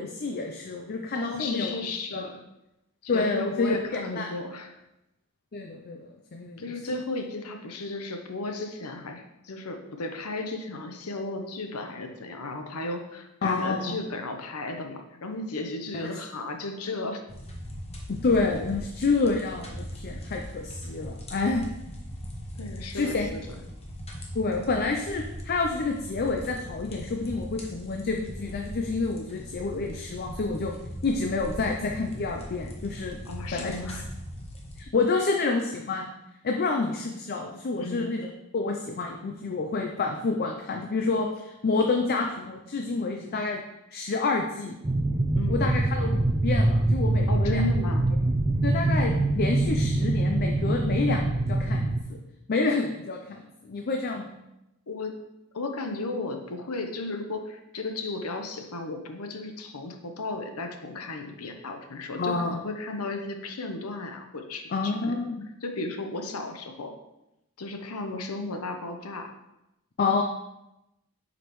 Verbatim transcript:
戏也是，我就是看到后面我觉得，对，我觉得有点烂。对的，对的，就是最后一季他不是就是播之前还是就是不对拍之前泄露剧本还是怎样，然后他又按着剧本然后拍的嘛，然后结局就觉得哈就这，对，这样，我天，太可惜了，哎。之前，对，本来是他要是这个结尾再好一点，说不定我会重温这部剧，但是就是因为我觉得结尾有点失望，所以我就一直没有再再看第二遍，就是本来我都是那种喜欢，哎，不知道你是不是啊？是我是那种，如果我喜欢一部剧，我会反复观看，就比如说《摩登家庭》，我至今为止大概十二季，我大概看了五遍了，就我每隔两年，对，大概连续十年，每隔每两年就要看。没人就要看，你会这样吗？我我感觉我不会，就是说这个剧我比较喜欢，我不会就是从头到尾再重看一遍吧。我听说，就可能会看到一些片段呀、啊，或者是之类的。就比如说我小的时候，就是看过《生活大爆炸》。哦。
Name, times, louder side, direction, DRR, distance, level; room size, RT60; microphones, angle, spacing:
voice 1, 0.0-1.7 2.1-2.3 3.1-3.7 4.2-4.3 5.5-6.6 13.4-14.0 15.9-16.1 18.1-21.7 22.9-23.3 24.3-30.7 31.0-33.2 33.5-33.7 34.8-36.1 36.4-38.3 38.5-43.6 43.9-44.8 45.5-47.6 48.6-52.2 52.5-54.4 62.2-62.5 64.7-65.4 70.0-70.2, left 3 dB, 45° left, 2 dB, 0.5 m, -28 dB
voice 2, 1.1-2.4 3.0-4.7 6.6-17.2 22.6-23.5 33.3-34.0 37.8-38.1 45.4-45.7 47.3-48.1 54.9-55.1 55.5-65.1 65.6-66.9 67.6-69.3, left 2 dB, 70° left, 5 dB, 0.8 m, -34 dB
sound 1, 17.3-34.8, equal, 30° left, 1.1 m, -40 dB
sound 2, 44.8-52.0, right 2 dB, 15° right, 0.4 m, -24 dB
7.7 x 5.2 x 3.1 m, 0.91 s
head